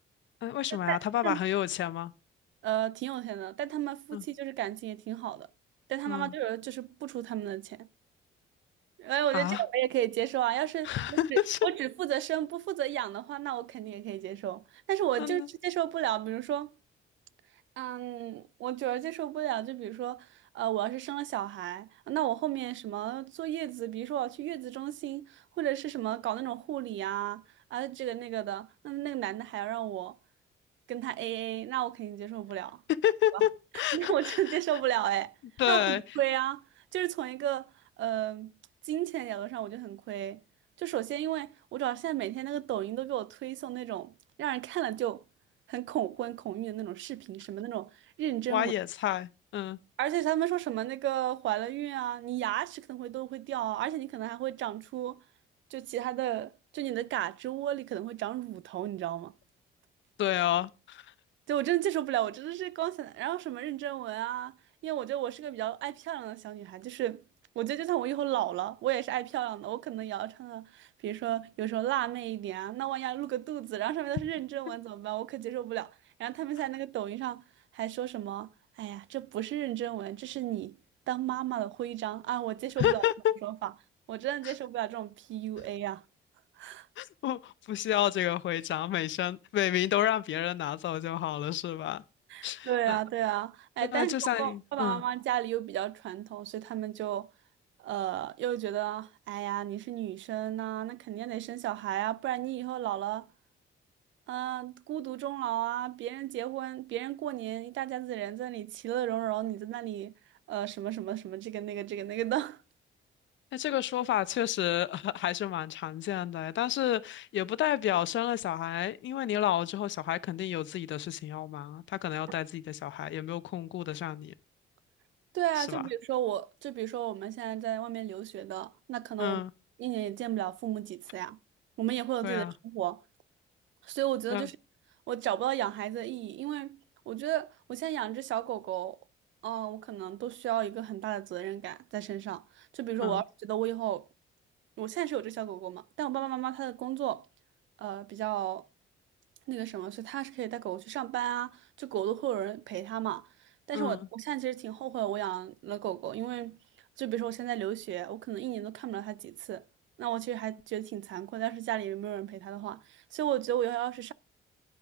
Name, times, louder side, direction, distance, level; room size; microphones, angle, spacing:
voice 1, 0.4-2.1 4.1-4.2 6.1-6.3 9.3-9.6 10.8-11.6 15.2-15.5 33.0-33.5 33.7-34.6 35.6-36.0 48.5-49.8 60.2-61.0 82.8-83.3 84.4-84.5 87.0-92.0 92.4-93.0 93.8-95.0 113.5-124.3 125.6-125.8 129.2-129.5 132.2-132.5 134.3-134.5 143.0-143.2 153.7-154.0, left 12 dB, 70° left, 0.7 m, -30 dB
voice 2, 2.6-5.5 5.9-7.9 9.0-16.7 17.8-20.3 20.5-27.4 27.7-30.2 30.9-32.8 33.3-33.4 33.9-35.3 35.7-36.6 36.9-37.7 38.0-38.5 38.8-40.4 40.8-44.1 44.4-45.2 45.7-47.9 48.2-48.7 50.0-55.2 55.7-59.3 61.5-64.5 64.8-67.2 67.6-75.9 76.2-77.4 77.7-78.5 78.8-80.8 81.1-83.0 83.4-83.7 84.1-86.0 86.6-86.9 92.3-97.3 97.8-103.3 104.3-110.1 110.5-112.6 125.3-129.4 129.8-131.4 131.8-133.0 133.8-134.5 135.1-136.8 137.1-139.0 139.4-144.0 144.8-147.3 147.8-148.7 149.5-153.3 153.7-156.6 157.0-159.6 160.0-164.1, right 13 dB, 70° right, 0.5 m, -33 dB
10.5 x 9.3 x 3.6 m
cardioid pair, 90°, 20 cm